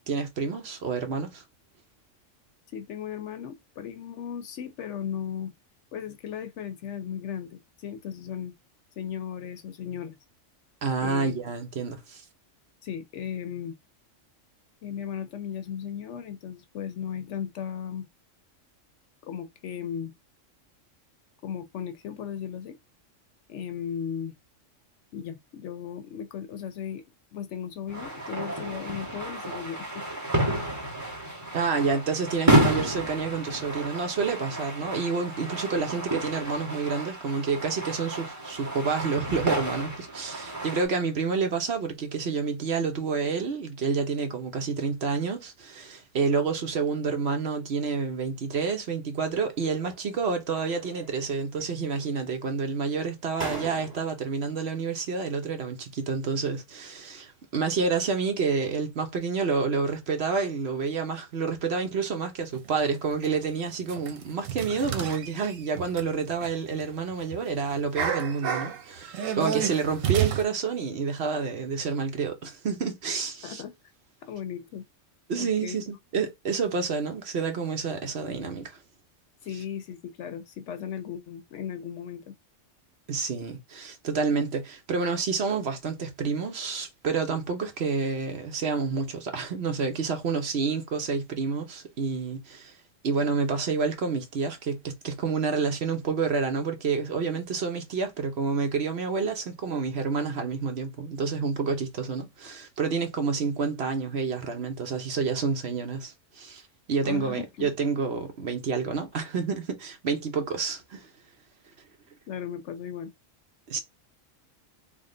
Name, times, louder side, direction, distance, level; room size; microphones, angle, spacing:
voice 1, 0.1-1.4 10.8-12.2 31.5-73.6 75.3-78.8 83.1-92.8 93.0-106.6 106.9-111.1 113.7-113.8, right 5 dB, 60° right, 1.0 m, -29 dB
voice 2, 2.7-5.5 5.9-8.5 9.0-10.2 11.0-11.3 12.8-13.8 14.8-18.1 19.2-20.1 21.4-22.8 23.5-24.3 25.1-27.0 27.3-30.0 30.4-30.6 73.4-73.7 74.2-74.8 75.4-75.8 79.4-82.3 107.0-107.7 112.3-113.1, left 8 dB, 70° left, 0.9 m, -36 dB
sound 1, 27.9-40.8, right 1 dB, 15° right, 1.3 m, -30 dB
sound 2, 49.5-50.1 50.5-51.2 51.5-52.3 52.9-53.0 53.4-54.3, right 4 dB, 30° right, 1.8 m, -40 dB
sound 3, 62.5-62.6 63.2-63.3 63.9-66.8 67.1-67.4 67.7-70.4, right 9 dB, 85° right, 1.1 m, -30 dB
3.7 x 2.1 x 3.7 m
omnidirectional pair, 1.3 m